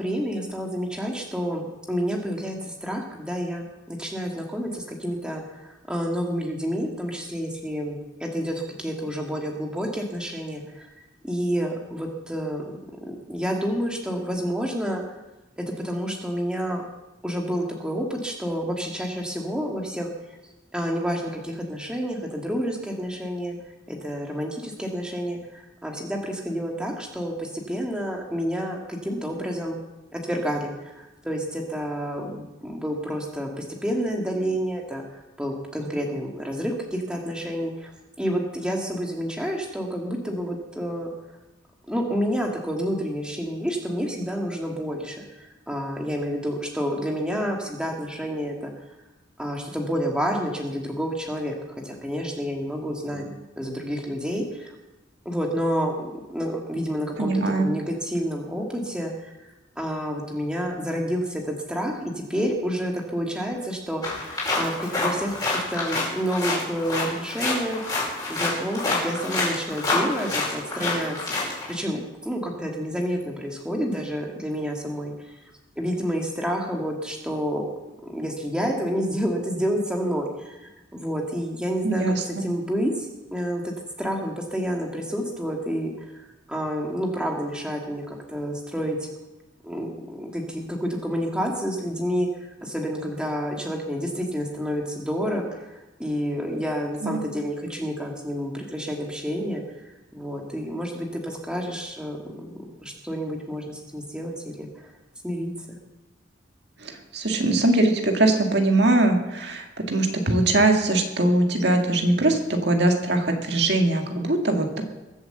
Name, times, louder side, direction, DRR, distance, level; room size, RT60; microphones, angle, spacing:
voice 1, 0.0-10.9 11.2-12.7 13.0-15.0 15.6-16.8 17.2-20.1 20.7-23.6 23.9-29.8 30.1-37.9 38.2-41.1 41.9-48.7 49.4-51.5 51.8-53.3 53.6-54.7 55.3-59.3 59.8-71.2 71.4-75.1 75.8-77.7 78.0-83.7 84.0-89.1 89.6-99.6 100.1-104.9 105.2-105.8, equal, 5° right, 1 dB, 2.2 m, -29 dB
voice 2, 57.2-57.7 81.8-82.4 97.0-97.2 106.8-114.8, right 2 dB, 60° right, 3 dB, 2.0 m, -22 dB
sound 1, 64.0-71.7, left 3 dB, 20° left, 5.5 m, -27 dB
21.5 x 7.9 x 7.9 m, 1.0 s
head